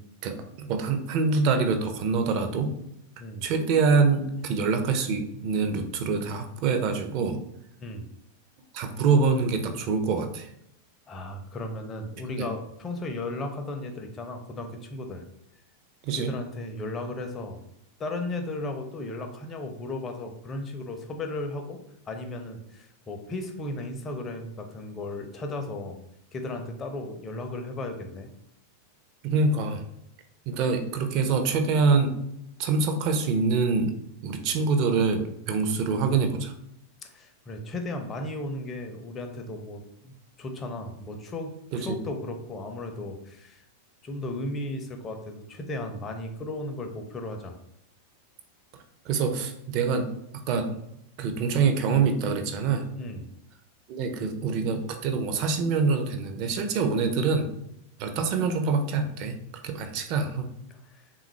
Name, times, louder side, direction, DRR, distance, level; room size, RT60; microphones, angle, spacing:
voice 1, 0.2-2.7 3.4-7.4 8.7-10.5 12.4-12.5 16.0-16.3 29.2-29.8 30.5-32.2 32.6-34.0 34.2-36.5 41.7-41.9 49.1-50.8 51.2-52.9 53.9-57.5 58.0-59.3 59.6-60.5, right 4 dB, 40° right, 6 dB, 0.5 m, -25 dB
voice 2, 11.1-15.2 16.1-17.6 18.0-21.8 22.1-26.0 26.3-28.3 37.0-43.6 44.0-47.6 53.0-53.3 60.7-61.0, left 2 dB, 25° left, 5 dB, 0.5 m, -35 dB
3.5 x 2.3 x 3.1 m, 0.77 s
figure-of-eight pair, 90°, 0 cm